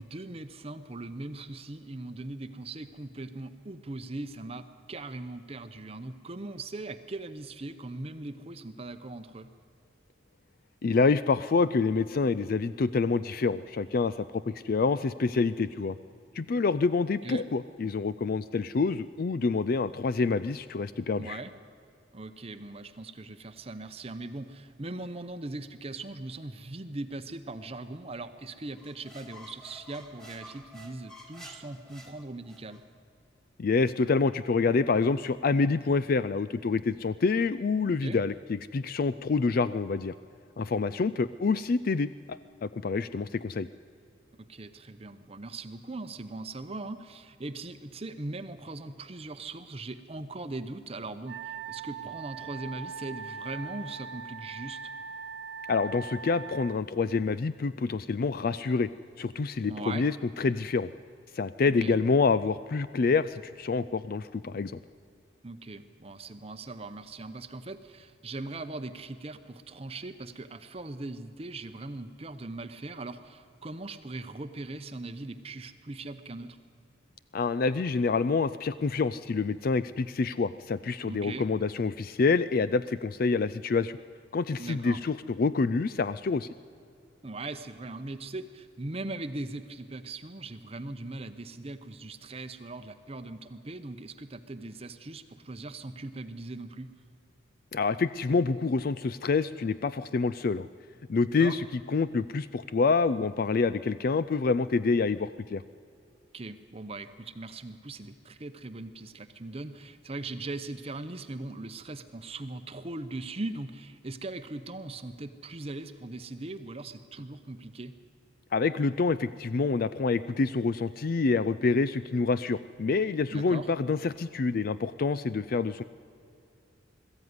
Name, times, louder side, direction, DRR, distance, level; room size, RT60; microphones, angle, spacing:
voice 1, 0.0-9.5 17.2-17.4 21.2-21.5 22.1-32.8 38.0-38.2 44.4-54.9 59.7-60.0 61.7-62.0 65.4-76.6 81.0-81.5 84.6-85.0 87.2-96.9 101.3-101.6 106.3-117.9 123.3-123.7, right 2 dB, 30° right, 9 dB, 0.7 m, -40 dB
voice 2, 10.8-16.0 16.3-21.4 33.6-40.1 40.6-43.7 55.7-58.9 59.2-60.9 61.3-64.8 77.3-83.9 84.3-86.5 97.7-100.7 101.1-105.6 118.5-125.8, left 4 dB, 50° left, 14 dB, 0.4 m, -27 dB
sound 1, 28.8-32.8, equal, 5° left, 1.9 m, -50 dB
Wind instrument woodwind instrument, 51.2-56.8, right 6 dB, 60° right, 0.9 m, -41 dB
21.5 x 14.0 x 9.6 m, 2.7 s
head